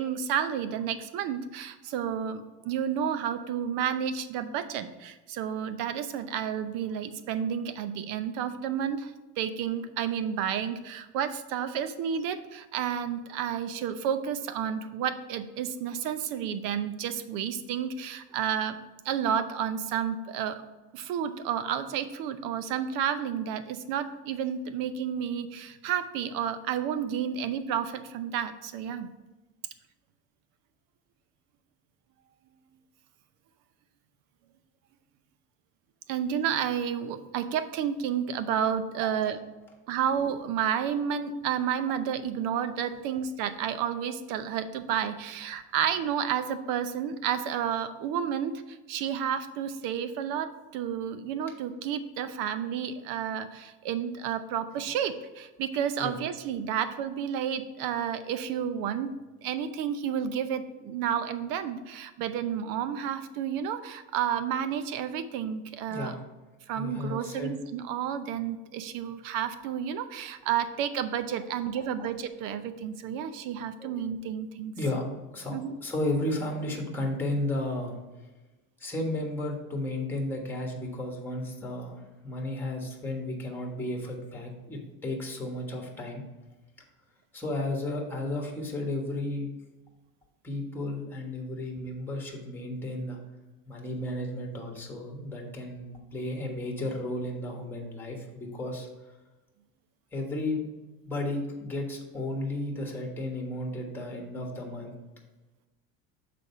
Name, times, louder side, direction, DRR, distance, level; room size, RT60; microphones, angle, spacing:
voice 1, 0.0-18.8 19.0-20.6 20.9-29.1 36.1-39.4 39.9-59.1 59.4-66.1 66.7-74.7 75.5-75.8, right 8 dB, 70° right, 11 dB, 0.7 m, -31 dB
voice 2, 66.7-67.6 71.7-71.9 73.8-74.0 74.8-75.1 75.3-78.0 78.8-86.2 87.3-89.5 90.4-93.2 93.7-98.9 100.1-100.6 101.0-104.9, left 1 dB, 5° left, 1 dB, 1.4 m, -33 dB
6.4 x 4.3 x 5.4 m, 1.1 s
cardioid pair, 135°, 35 cm